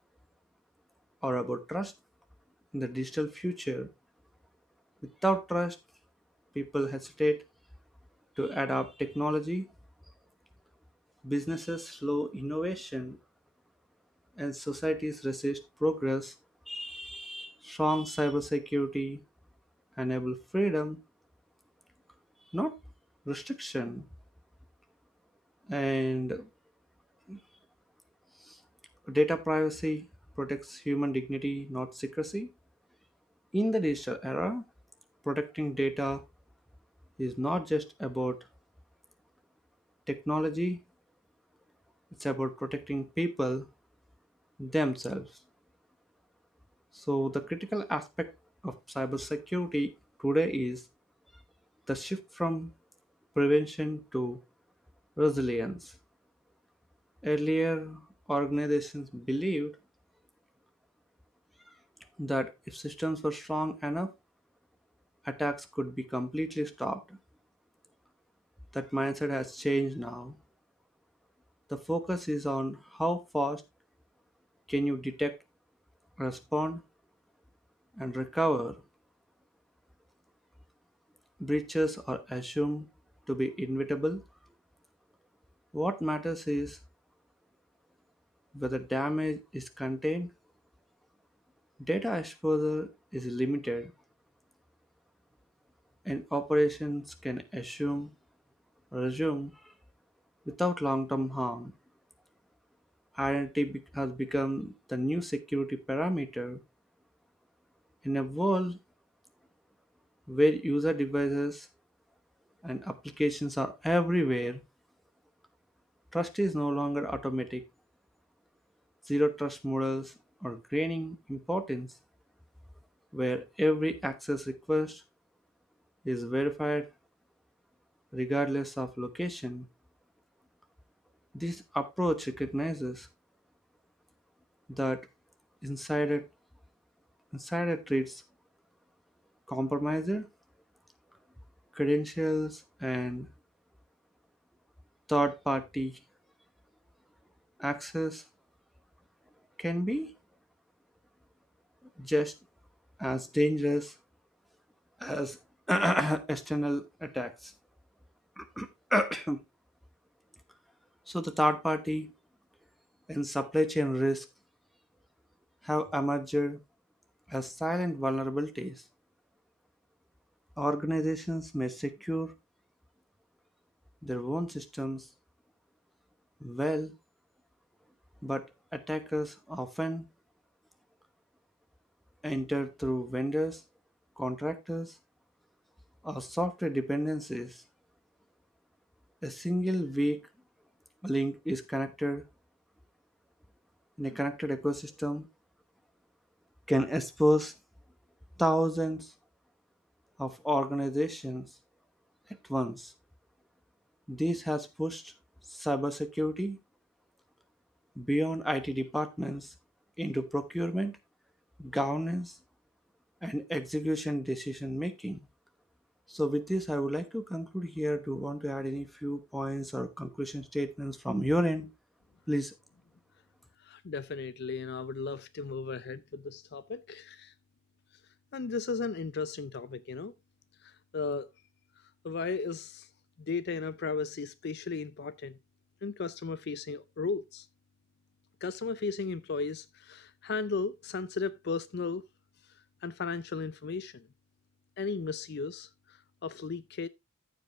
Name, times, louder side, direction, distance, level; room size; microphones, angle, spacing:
voice 1, 1.2-1.9 2.7-3.9 5.2-5.8 6.5-7.4 8.4-9.6 11.2-13.2 14.4-16.3 16.7-19.2 20.0-21.0 22.5-22.7 23.3-24.0 25.7-26.5 27.3-27.4 28.5-28.6 29.1-30.0 30.4-32.5 33.5-34.6 35.3-36.2 37.2-38.4 40.1-40.8 42.2-43.7 44.6-45.3 46.9-48.3 48.6-49.9 50.2-50.8 51.9-52.7 53.4-54.4 55.2-55.9 57.2-58.0 58.3-59.7 62.2-64.1 65.2-67.2 68.7-70.4 71.7-73.6 74.7-75.3 76.2-76.8 78.0-78.8 81.4-82.9 83.3-84.2 85.7-86.8 88.5-90.3 91.9-93.9 96.0-98.1 98.9-99.5 100.5-101.7 103.2-106.6 108.0-108.8 110.3-111.7 112.6-114.6 116.1-117.6 119.1-120.1 120.4-121.9 123.1-125.0 126.0-126.8 128.1-129.7 131.3-133.1 134.7-135.0 135.6-136.2 137.3-138.2 139.5-140.3 141.7-143.3 145.1-146.0 147.6-148.2 149.6-150.1 152.0-152.3 153.0-153.9 155.0-155.4 155.7-157.5 158.4-159.4 161.1-162.1 163.1-164.2 165.6-166.6 167.3-168.8 170.6-172.3 174.0-175.0 176.4-176.9 178.2-178.4 178.7-180.1 182.2-183.6 184.2-184.9 186.0-187.5 189.2-190.2 191.0-192.2 194.0-195.3 196.7-197.5 198.4-199.1 200.2-201.5 202.5-202.9 204.1-205.0 205.5-206.6 208.0-209.5 210.0-211.0 211.6-212.3 213.2-215.2 216.1-221.7 222.3-222.5, equal, ahead, 1.0 m, -31 dB
voice 2, 223.7-227.3 228.3-230.1 230.6-231.3 232.0-232.9 233.2-235.4 235.8-237.5 238.4-242.0 242.8-244.1 244.8-245.7 246.2-246.9, left 4 dB, 50° left, 0.4 m, -35 dB
14.5 x 5.2 x 3.1 m
head